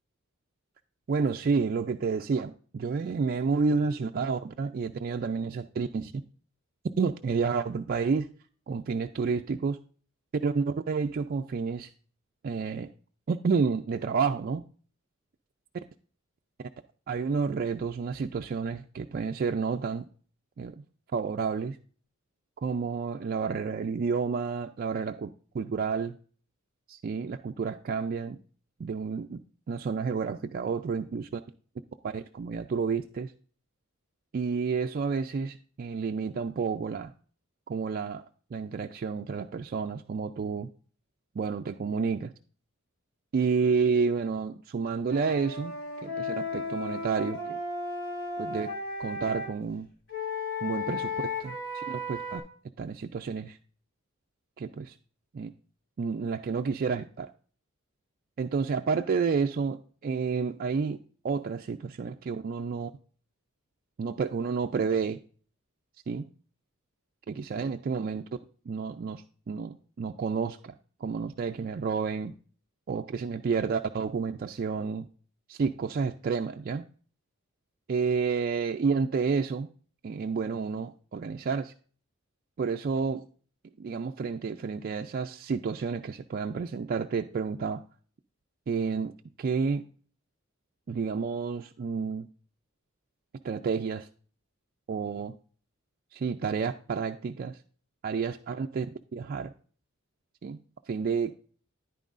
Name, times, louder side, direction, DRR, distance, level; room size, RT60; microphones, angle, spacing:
voice 1, 1.1-6.1 7.0-8.3 8.7-9.8 10.4-11.9 12.4-12.9 13.3-14.6 17.1-20.1 20.6-20.7 21.1-21.8 22.6-25.3 25.5-26.2 26.9-28.4 28.8-29.4 29.7-31.4 32.0-33.3 34.3-37.1 37.7-38.2 38.5-40.7 41.4-42.3 43.3-45.7 46.0-47.6 48.4-48.7 49.0-49.9 50.6-52.4 52.8-53.6 54.6-54.9 55.3-55.5 56.0-57.3 58.4-61.0 61.2-62.9 64.0-65.2 66.1-66.2 67.3-68.2 68.7-70.7 71.0-72.3 72.9-75.1 75.5-76.8 77.9-79.7 80.0-81.7 82.6-83.2 83.8-87.8 88.7-89.1 89.4-89.8 90.9-92.3 93.4-94.1 94.9-95.4 96.1-97.6 98.0-98.9 99.1-99.5 100.4-100.6 100.9-101.3, right 5 dB, 45° right, 5 dB, 0.3 m, -30 dB
Wind instrument woodwind instrument, 45.1-49.5 50.1-52.4, left 3 dB, 70° left, 2.5 m, -34 dB
9.9 x 9.2 x 2.5 m, 0.42 s
head